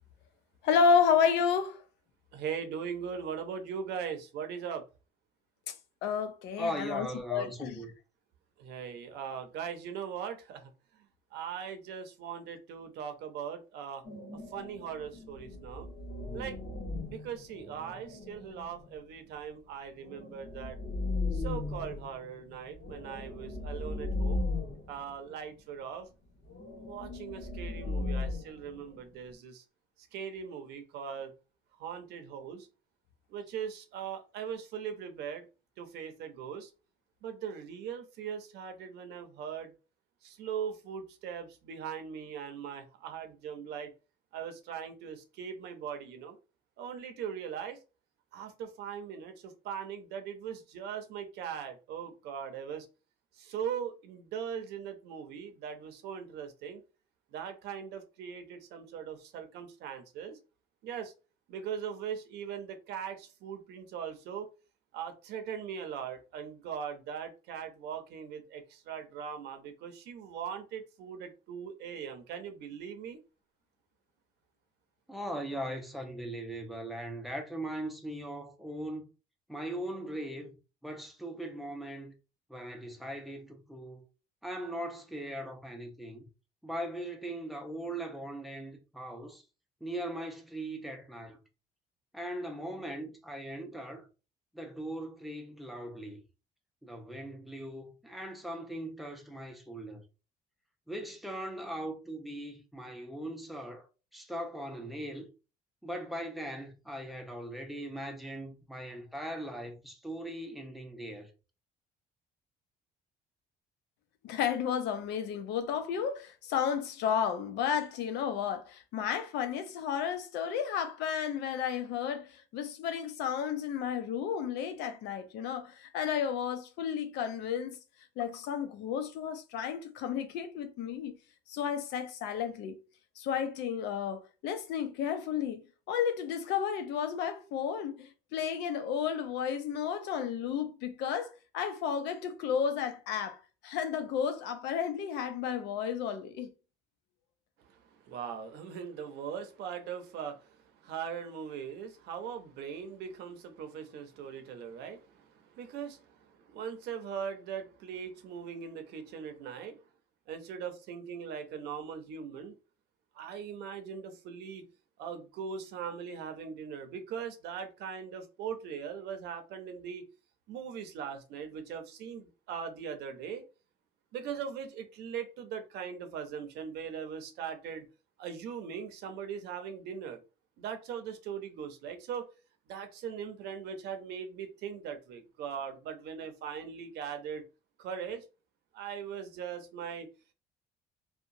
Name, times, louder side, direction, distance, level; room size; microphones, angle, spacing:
voice 1, 0.6-1.8 5.7-5.8 6.0-7.8 114.2-127.8 128.2-131.2 131.5-132.8 133.2-135.6 135.9-143.4 143.6-146.5, left 7 dB, 85° left, 0.6 m, -32 dB
voice 2, 2.3-4.8 8.6-10.7 11.3-14.0 14.5-15.9 16.3-16.6 17.1-20.8 21.3-24.4 24.9-26.1 26.8-29.6 30.1-31.3 31.8-32.7 33.3-35.5 35.8-36.7 37.2-39.7 40.2-43.9 44.3-46.4 46.8-47.8 48.3-52.9 53.4-56.8 57.3-60.4 60.8-61.1 61.5-64.5 64.9-73.2 147.6-159.8 160.3-162.5 163.1-164.7 165.0-170.1 170.5-173.4 174.1-177.9 178.2-180.2 180.6-182.3 182.7-187.4 187.8-188.2 188.7-190.1, right 7 dB, 80° right, 0.6 m, -40 dB
voice 3, 6.6-7.9 75.1-79.1 79.5-80.5 80.8-82.1 82.5-84.1 84.4-86.3 86.6-89.4 89.8-91.4 92.1-94.0 94.5-96.2 96.8-100.0 100.9-103.9 104.1-105.3 105.8-111.3, right 1 dB, ahead, 0.6 m, -39 dB
sound 1, 14.0-18.9 20.0-25.5 25.8-25.9 26.3-29.2, left 3 dB, 55° left, 1.6 m, -37 dB
2.8 x 2.2 x 2.6 m
cardioid pair, 110°, 17 cm